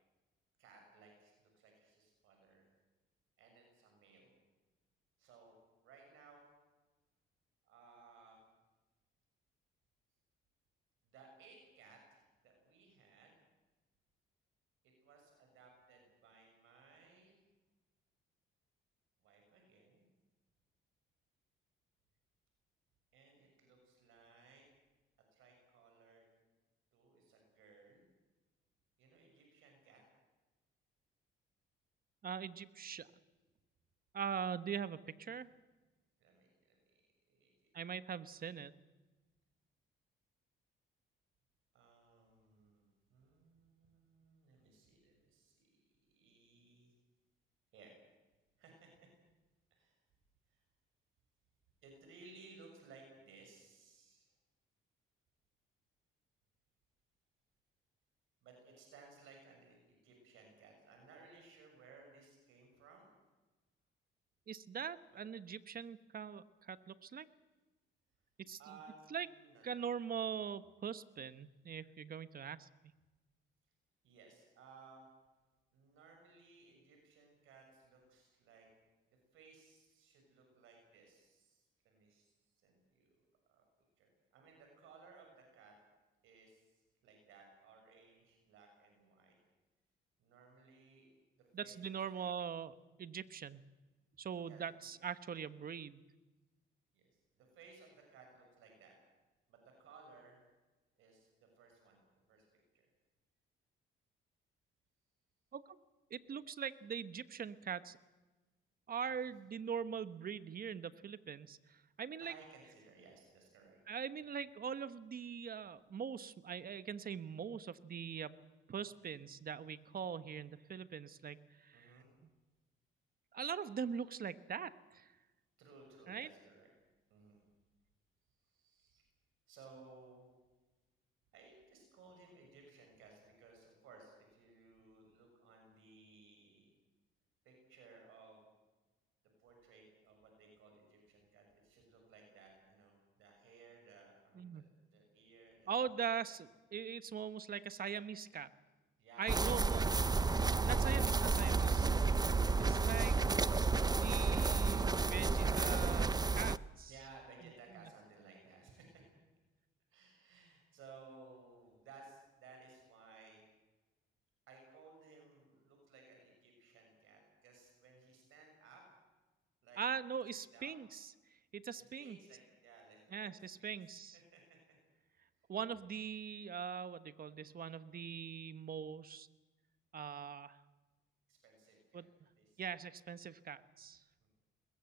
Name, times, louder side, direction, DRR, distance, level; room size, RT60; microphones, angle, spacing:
voice 1, 0.6-2.7 3.4-4.3 5.2-5.6 5.8-6.4 7.6-8.4 11.1-13.4 14.8-17.4 19.2-20.1 23.1-24.6 25.3-26.2 26.9-28.1 29.0-30.0 36.2-36.8 37.3-37.7 38.4-38.5 41.7-46.9 47.7-47.9 48.6-49.1 49.7-50.0 50.5-50.6 51.8-54.3 58.4-63.1 65.1-65.2 68.6-69.9 74.0-75.1 75.7-78.7 79.3-82.3 82.6-83.2 83.5-83.6 84.0-85.8 86.2-89.3 90.2-92.3 94.4-94.6 96.9-98.9 99.5-100.4 101.0-102.0 102.3-102.4 102.7-102.9 108.9-109.4 112.2-113.8 114.3-114.4 121.7-122.1 125.6-126.7 127.1-127.4 128.4-129.0 129.5-130.3 131.3-136.7 137.4-138.5 139.4-144.6 144.9-145.9 149.0-150.3 156.9-159.0 159.9-163.4 164.5-168.8 169.6-170.8 171.8-174.6 175.3-175.5 181.3-182.1 182.4-182.8 184.2-184.3, right 4 dB, 85° right, 2 dB, 6.6 m, -61 dB
voice 2, 32.2-33.1 34.1-35.5 37.7-38.7 64.5-67.3 68.4-68.6 69.1-69.3 69.6-72.7 91.5-93.6 94.2-96.0 105.5-105.8 106.1-108.0 108.9-112.3 113.9-118.4 118.7-121.9 123.3-125.1 126.1-126.3 144.3-144.6 145.7-148.5 149.2-149.9 150.6-151.9 152.7-153.2 154.0-156.9 169.8-171.1 171.5-172.2 173.1-174.2 175.5-179.3 179.9-180.6 181.9-182.1 182.6-184.0, right 7 dB, 45° right, 14 dB, 1.2 m, -42 dB
sound 1, 149.3-156.6, right 4 dB, 20° right, 0.7 m, -31 dB
21.5 x 21.5 x 7.9 m, 1.2 s
cardioid pair, 90°, 20 cm